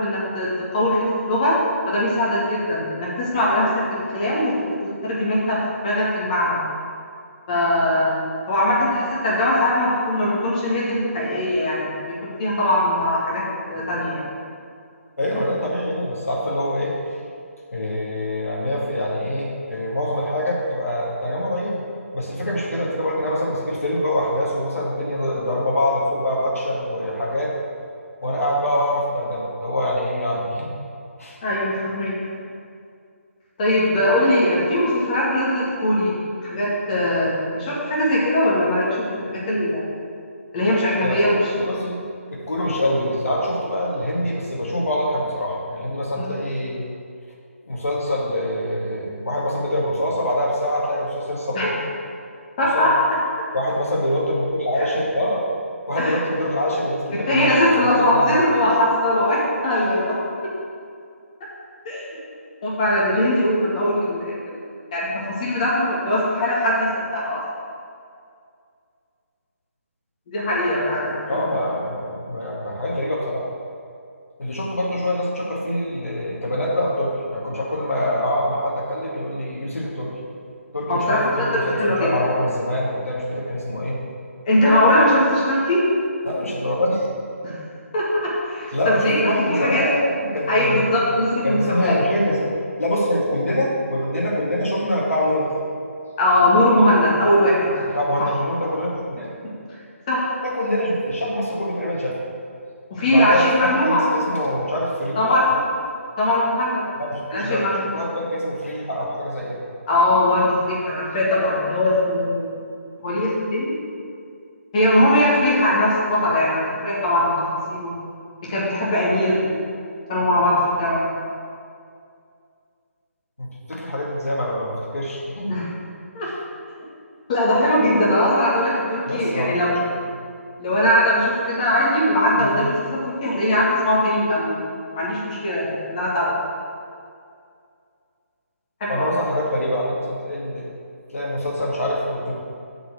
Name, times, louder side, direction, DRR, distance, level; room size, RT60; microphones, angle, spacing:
voice 1, 0.0-1.6 1.9-6.6 7.5-8.1 8.5-13.4 13.7-14.2 31.4-32.1 33.6-36.1 36.4-39.8 40.5-41.3 42.6-42.7 46.2-46.3 51.5-51.6 52.6-52.9 54.8-54.9 56.0-56.2 57.1-60.1 61.8-62.0 62.6-64.6 64.9-67.4 70.3-71.4 80.9-82.1 84.5-85.8 87.4-87.5 87.9-89.2 89.5-89.8 90.5-91.9 96.2-97.8 100.1-100.2 102.9-104.0 105.2-105.5 106.2-106.8 107.3-107.9 109.9-112.5 113.0-113.7 114.7-117.3 117.7-117.9 118.4-119.6 120.1-121.1 125.5-125.6 126.1-126.3 127.3-129.8 130.6-134.5 134.9-136.4 138.8-139.1, left 1 dB, 30° left, -7 dB, 2.2 m, -20 dB
voice 2, 15.2-16.9 17.7-21.8 22.1-27.5 28.2-30.8 31.2-31.4 41.0-42.0 42.5-46.8 47.7-51.8 52.7-52.9 53.5-55.5 55.9-58.4 71.3-73.5 74.4-80.1 80.7-84.0 86.2-87.1 88.7-90.9 91.4-95.5 97.9-99.3 100.4-102.2 103.1-105.5 107.0-107.7 107.9-109.6 116.3-116.5 123.4-125.5 126.2-126.3 129.1-129.8 132.4-132.6 138.9-140.7 141.1-142.3, left 1 dB, 70° left, -4 dB, 2.3 m, -24 dB
7.5 x 5.5 x 7.6 m, 2.3 s
figure-of-eight pair, 150°, 8 cm